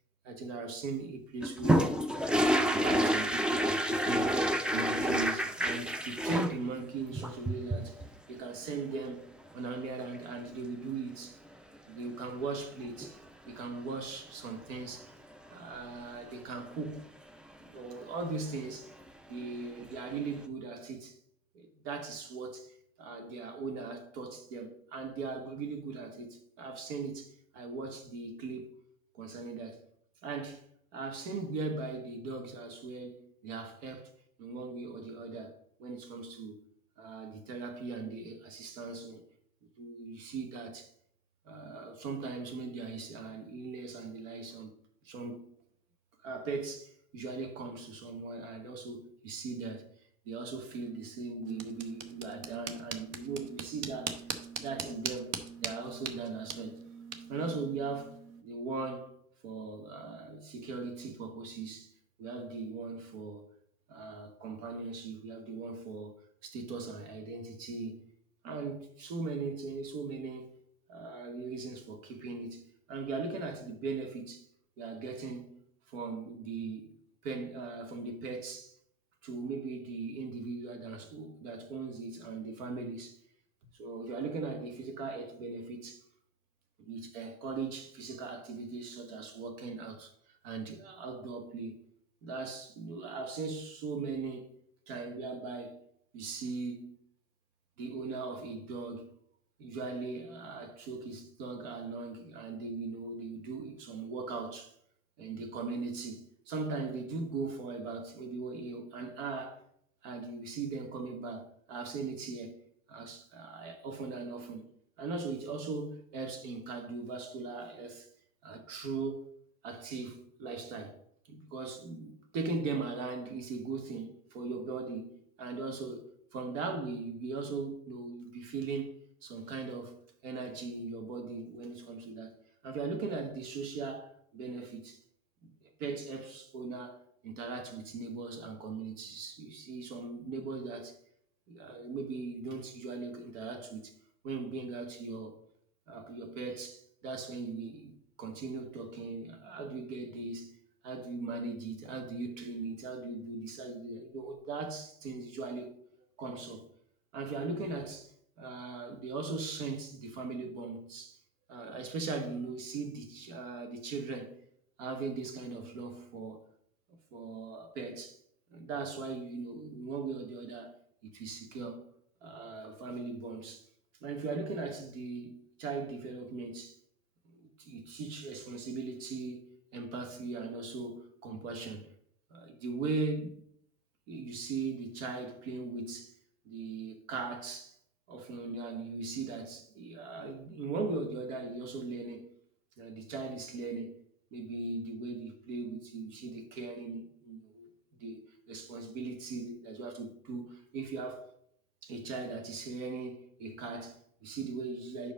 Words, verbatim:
I think I've seen a place where um, they they they um, they train the monkey in such a way that they can send them on an errand and they will do it. They can wash plates, they can wash some things, uh, they can cook. So all these things, they, they are really good at it. That is what uh, their owner taught them, and they are really good at it. I've seen it. I watched the clip concerning that, and I've seen whereby the dogs as well. They have helped in one way or the other when it comes to uh, the therapy and the assistance. You you see that uh, sometimes when there is an illness and the like, some some uh, pets usually comes to someone, and also you see that they also feel the same way. Maybe you are down, and you know you see that that in them they are also down as well. And also we have the one for uh, security purposes. We have the one for uh, companionship. We have the one for status and identity, and so many things, so many uh, reasons for keeping it. And we are looking at the benefits we are getting from the pen uh, from the pets to maybe the individual that, that owns it and the families. So if you are looking at the physical health benefits, it encourage physical activities such as working out and outdoor play. That's I've seen so many times whereby you see the owner of a dog usually uh, took his dog along and they you know they will do some workout in the community. Sometimes they do go for about maybe one year, an hour, and you will see them coming back. I've seen it here as uh, often and often. And also it also helps in cardiovascular health uh, through active lifestyle, because taking them around is a good thing for your body, and also from that way you will also you know you'll be feeling some kind of energy in your body when it comes to that. And if you are looking at the social benefits, pet helps owner interact with neighbors and communities. You see some neighbors that uh, maybe you don't usually interact with. When you bring out your uh, your pets, that's when we continue talking. How do you get this? How do you manage it? How do you train it? How do you do this? How do you, you know, that things usually comes up. And if you are looking at, uh, they also strengthen the family bonds, uh, especially you know see the ch- uh, the children having this kind of love for for pets. And that's why you know in one way or the other it will secure uh, family bonds. And if you are looking at the child development, it teach responsibility, empathy, and also compassion. Uh, the way you see the child playing with the cat often, and you see that uh, in one way or the other, he's also learning. Uh, the child is learning. Maybe the way they play with you, you see the caring, you know, the responsibility that you have to do. If you have a child that is rearing a cat, you see the way you usually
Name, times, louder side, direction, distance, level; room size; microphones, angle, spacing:
voice 1, 0.2-2.0 2.7-4.4 4.7-8.0 8.3-11.4 11.9-13.2 13.5-15.1 15.5-17.1 17.6-18.9 19.3-21.2 21.5-28.7 29.1-29.9 30.2-30.7 30.9-34.1 34.4-36.6 37.0-39.2 39.8-40.9 41.4-44.7 45.0-45.5 46.2-49.9 50.2-54.2 54.6-55.3 55.6-56.8 57.3-59.2 59.4-61.9 62.2-63.5 63.9-66.1 66.4-68.1 68.4-70.5 70.9-74.5 74.8-75.6 75.9-77.0 77.2-78.7 79.2-83.2 83.8-86.0 86.8-90.1 90.4-91.8 92.2-94.5 94.9-95.8 96.1-97.0 97.8-99.1 99.6-104.7 105.2-109.6 110.0-112.6 112.9-114.7 115.0-118.1 118.4-119.3 119.6-121.0 121.3-126.0 126.3-128.9 129.2-132.4 132.6-135.0 135.4-141.0 141.5-143.9 144.2-145.4 145.9-150.5 150.8-155.7 156.2-156.7 157.1-161.2 161.5-164.4 164.8-166.5 167.1-168.2 168.5-170.8 171.0-171.9 172.2-173.7 174.0-176.8 177.3-179.4 179.7-181.9 182.3-183.4 184.1-186.1 186.4-187.7 188.1-192.3 192.8-194.0 194.3-197.7 198.0-198.2 198.5-201.3 201.8-205.1, right 4 dB, 65° right, 1.4 m, -39 dB
Flush-Plunge-Flush, 1.4-6.6 7.1-8.1 10.1-10.2 10.5-10.6 12.9-13.1 19.0-19.1 19.4-19.5, equal, ahead, 0.3 m, -28 dB
sound 1, 51.4-58.4, right 7 dB, 50° right, 1.0 m, -41 dB
5.4 x 5.1 x 5.2 m
figure-of-eight pair, 75°, 41 cm